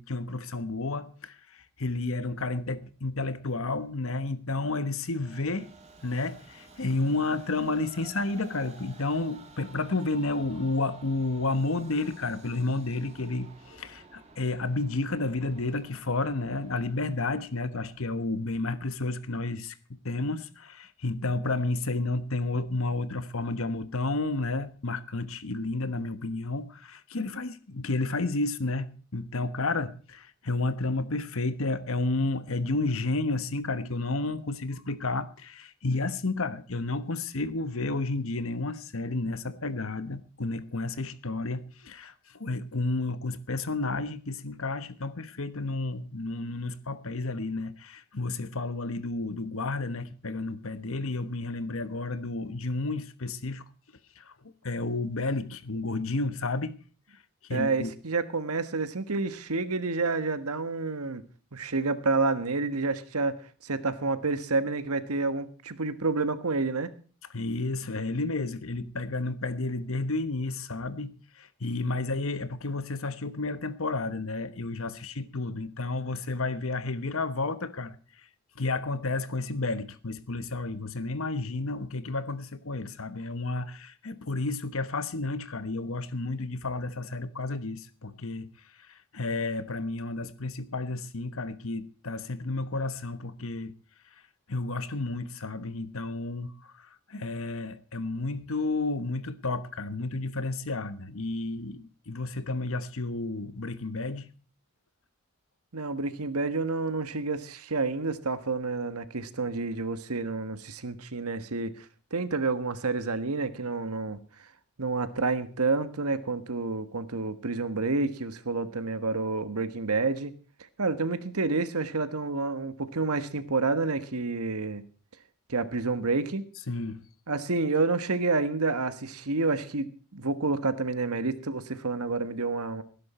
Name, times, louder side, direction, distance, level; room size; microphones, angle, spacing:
voice 1, 0.0-5.7 6.0-53.6 54.2-54.3 54.6-56.7 57.5-57.9 67.3-77.9 78.5-88.5 88.9-93.7 94.5-104.3 126.7-127.0, left 2 dB, 65° left, 1.2 m, -31 dB
Train, 5.1-18.6, right 3 dB, 30° right, 2.3 m, -52 dB
voice 2, 57.5-61.2 61.5-66.9 105.7-111.9 112.1-114.2 114.8-120.3 120.8-124.8 125.5-126.5 127.3-132.8, right 3 dB, 85° right, 1.4 m, -29 dB
19.0 x 11.0 x 4.3 m
head